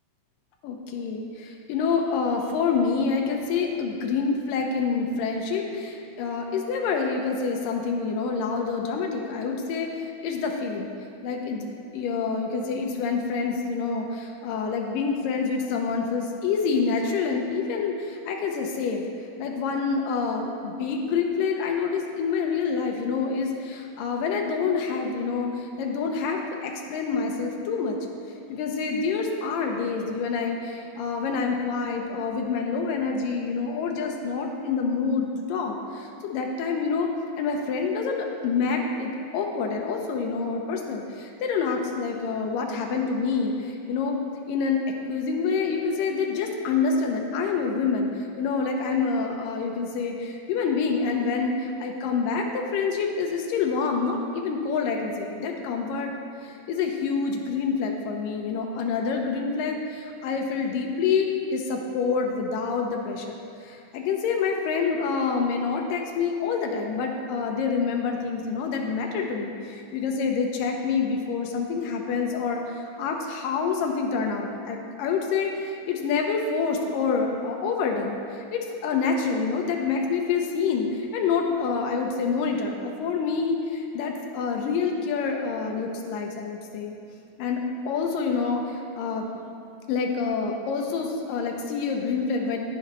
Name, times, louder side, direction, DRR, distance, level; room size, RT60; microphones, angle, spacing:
voice 1, 0.6-10.9 11.2-19.0 19.4-28.0 28.5-44.2 44.5-44.8 45.1-48.1 48.4-56.1 56.4-63.4 63.6-87.0 87.4-89.4 89.9-92.6, left 5 dB, 90° left, 1 dB, 2.5 m, -27 dB
19.0 x 7.1 x 3.0 m, 2.6 s
omnidirectional pair, 3.8 m